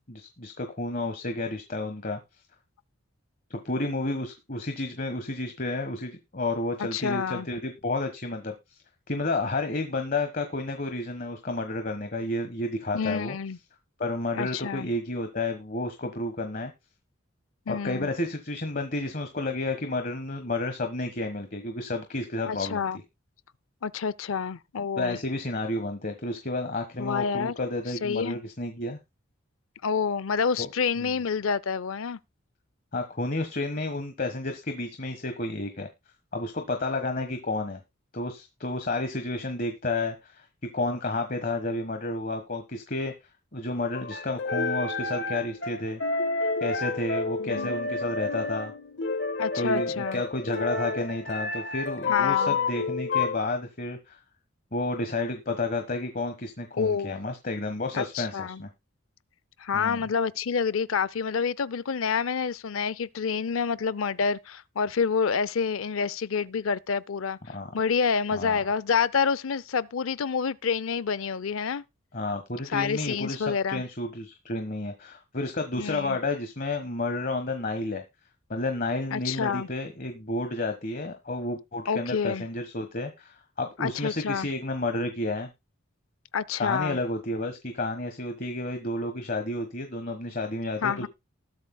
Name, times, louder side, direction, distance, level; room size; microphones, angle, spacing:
voice 1, 0.1-2.2 3.5-8.5 9.1-13.3 14.0-16.7 17.7-22.8 25.0-29.0 30.6-30.7 31.0-31.1 32.9-35.9 36.3-37.8 38.1-40.4 40.7-43.1 43.5-46.0 46.6-48.7 49.6-54.2 54.7-58.7 59.7-60.0 67.5-67.7 68.3-68.6 72.1-78.0 78.5-85.5 86.6-91.1, left 2 dB, 40° left, 1.4 m, -31 dB
voice 2, 6.8-7.5 12.9-13.6 14.3-14.9 17.7-18.1 22.5-23.0 23.8-25.2 27.0-27.5 28.0-28.4 29.8-32.2 47.4-47.7 49.4-50.2 52.1-52.6 56.8-57.2 57.9-58.6 59.6-67.4 67.7-71.8 72.7-73.8 75.8-76.2 79.1-79.7 81.9-82.4 83.8-84.5 86.3-87.0 90.8-91.1, left 6 dB, 80° left, 0.5 m, -28 dB
sound 1, 43.9-53.4, left 4 dB, 55° left, 1.3 m, -29 dB
19.5 x 8.1 x 2.3 m
head